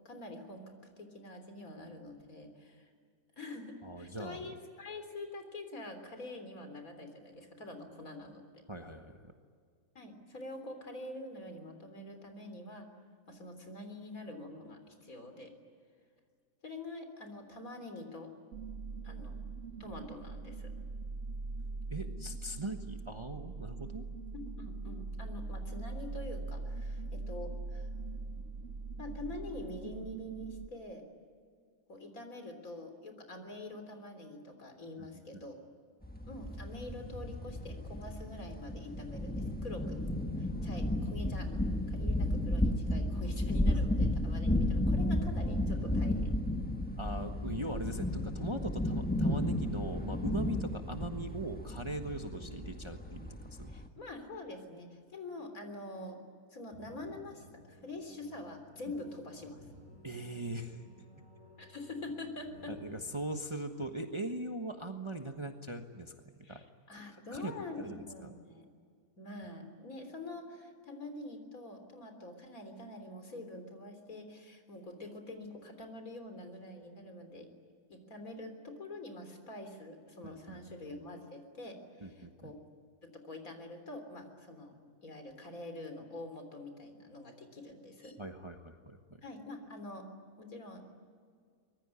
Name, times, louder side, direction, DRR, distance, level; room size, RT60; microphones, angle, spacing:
voice 1, 0.0-2.9 3.4-8.6 10.0-12.9 13.3-15.5 16.6-18.3 19.0-19.4 19.8-20.7 24.3-27.9 29.0-31.0 31.9-35.6 36.3-40.0 40.4-41.5 41.9-46.4 52.3-52.5 53.7-56.2 56.5-59.6 61.6-62.8 66.4-68.7 69.2-77.5 77.9-82.6 83.0-84.8 85.0-88.2 89.2-90.1 90.4-90.8, left 2 dB, 60° left, 6 dB, 4.0 m, -46 dB
voice 2, 3.8-4.5 8.7-9.3 21.9-24.0 35.0-35.1 35.3-35.4 47.0-53.7 60.0-60.8 62.7-66.6 66.9-67.0 67.3-68.3 80.2-81.0 82.0-82.5 88.0-89.2, right 1 dB, 20° right, 5 dB, 1.3 m, -41 dB
sound 1, 18.5-30.7, right 3 dB, 55° right, 1.4 m, -41 dB
sound 2, 36.0-53.9, left 1 dB, 5° left, 1.3 m, -33 dB
sound 3, 56.7-63.3, left 1 dB, 25° left, 7.8 m, -57 dB
24.5 x 21.5 x 9.7 m, 2.1 s
omnidirectional pair, 1.7 m